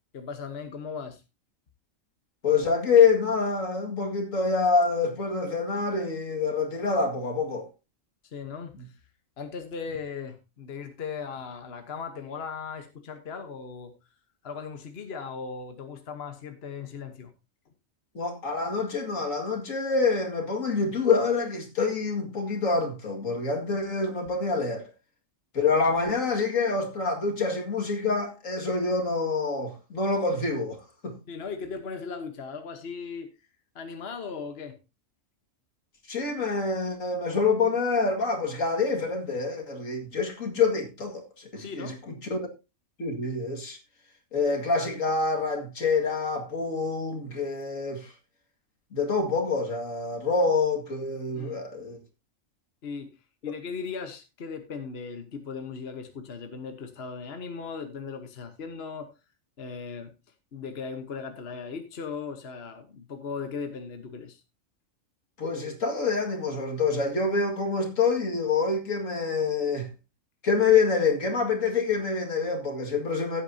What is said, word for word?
¿Qué pasa, men? ¿Cómo vas? Pues aquí, nada, un poquito ya después de cenar y de retirada, poco a poco. Sí, ¿no? Antes de, de irte a, a la cama, ¿te mola escucharte algo? ¿Algo de musiquilla o te gusta más irte en silencio? No, a la noche no, a la noche me pongo en YouTube ahora que estoy un poquito harto, porque antes me ponía a leer. Pero a la mañana sí que, ostras, ducha sin música, eso yo no, no lo concibo. Sí, ¿no? ¿Y qué te pones en la ducha? ¿Algo así animado o qué? Sí, me, me suelo poner, va, pues cada día diferente, ¿eh? Porque yo escucho de todo, sí, Sí, sí, ¿no? escucho de... Sí, sí, es eh, clásica, ranchera, punk, eh, de todo un poco, o sea, rock, Mm. eh, ¿Y, y de qué dirías que depende el tipo de música que escuchas? ¿Depende de tu estado de ánimo? ¿Depende de lo que estés haciendo? Eh, ¿de que un colega te lo haya dicho? O sea, un poco de qué depende, ¿tú crees? pues estado de ánimo sobre todo, o sea, yo veo cómo estoy y digo, hoy que me, que me viene bien, que me apetece y que me viene bien, porque siempre se me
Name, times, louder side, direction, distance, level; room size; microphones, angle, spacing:
voice 1, 0.1-1.2 8.3-8.7 9.4-13.9 14.4-17.3 31.3-33.3 33.7-34.8 41.6-42.0 51.3-51.6 52.8-53.1 53.4-59.1 59.6-60.1 60.5-64.4, left 5 dB, 50° left, 1.3 m, -37 dB
voice 2, 2.4-7.7 8.7-8.8 18.1-24.8 25.5-31.2 36.1-41.9 42.3-42.5 43.0-43.8 44.3-48.1 48.9-52.0 65.4-69.9 70.4-73.4, left 4 dB, 80° left, 2.5 m, -26 dB
16.0 x 8.5 x 2.8 m
omnidirectional pair, 1.4 m